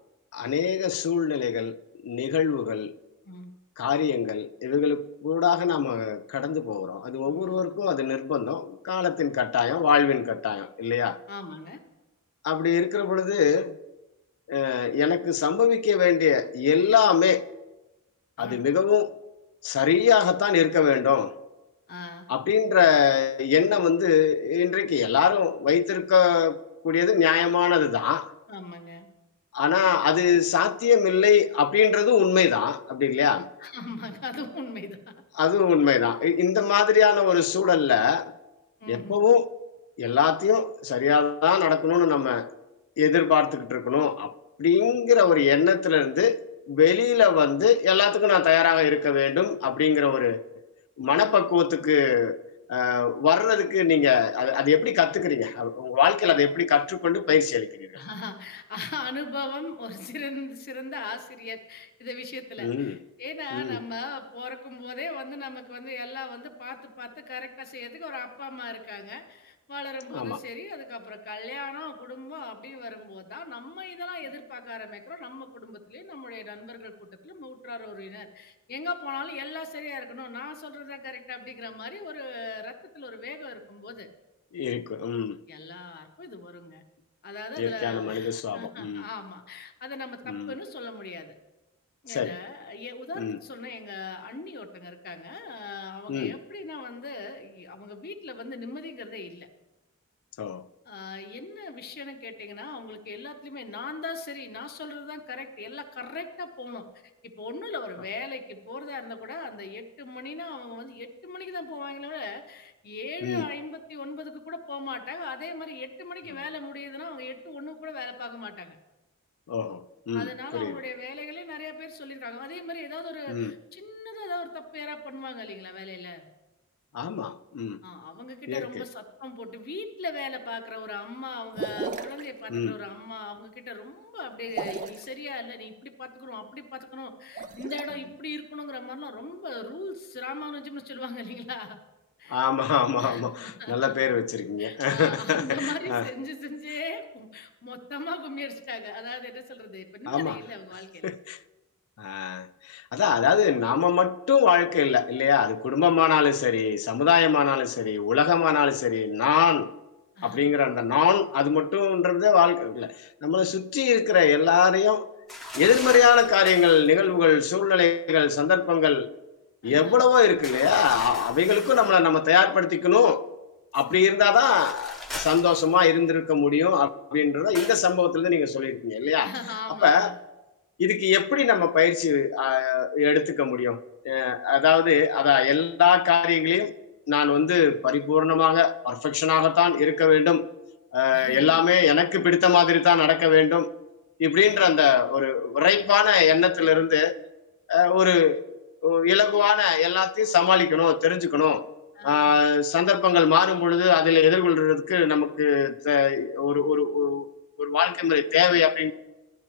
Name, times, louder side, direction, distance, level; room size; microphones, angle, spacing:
voice 1, 0.3-2.9 3.8-11.2 12.4-13.7 14.5-17.5 18.4-19.1 19.6-21.4 22.3-26.6 26.8-28.3 29.5-33.5 35.4-38.3 38.9-39.5 40.0-42.5 43.0-44.3 44.6-50.4 51.0-52.4 52.7-57.9 62.6-63.0 63.5-63.8 70.1-70.4 84.5-85.4 87.6-89.0 90.3-90.5 92.1-92.4 93.2-93.4 96.1-96.4 100.4-100.6 113.2-113.5 119.5-120.3 120.5-120.7 123.3-123.5 126.9-127.8 128.5-128.8 132.5-132.7 142.3-146.0 150.1-150.4 151.0-151.4 152.0-152.5 152.7-159.7 160.2-162.9 163.2-165.1 165.6-169.1 169.6-173.2 173.7-179.3 179.8-180.1 180.8-183.8 184.0-186.7 187.1-190.5 190.9-193.7 194.2-197.1 197.7-198.4 198.8-201.6 202.0-207.3 207.6-208.9, left 8 dB, 80° left, 0.3 m, -21 dB
voice 2, 7.2-7.7 11.3-11.8 18.4-18.6 21.9-22.3 28.5-29.1 33.6-35.2 38.8-39.2 57.9-84.1 84.7-84.9 85.5-86.8 87.2-91.3 92.0-99.5 100.9-106.8 107.2-118.8 120.1-126.3 127.8-141.8 142.2-142.4 143.0-144.2 144.6-151.1 160.2-160.5 169.6-170.0 171.3-172.0 173.8-174.1 179.2-180.2 191.1-191.6 194.4-194.7 202.0-202.4, left 3 dB, 45° left, 0.8 m, -38 dB
sound 1, 131.5-132.3 134.4-135.1 137.2-137.8, right 4 dB, 35° right, 0.5 m, -34 dB
sound 2, 165.3-166.9 170.4-172.0 174.3-176.1 177.6-177.9, left 1 dB, ahead, 0.8 m, -38 dB
11.5 x 11.0 x 3.0 m
head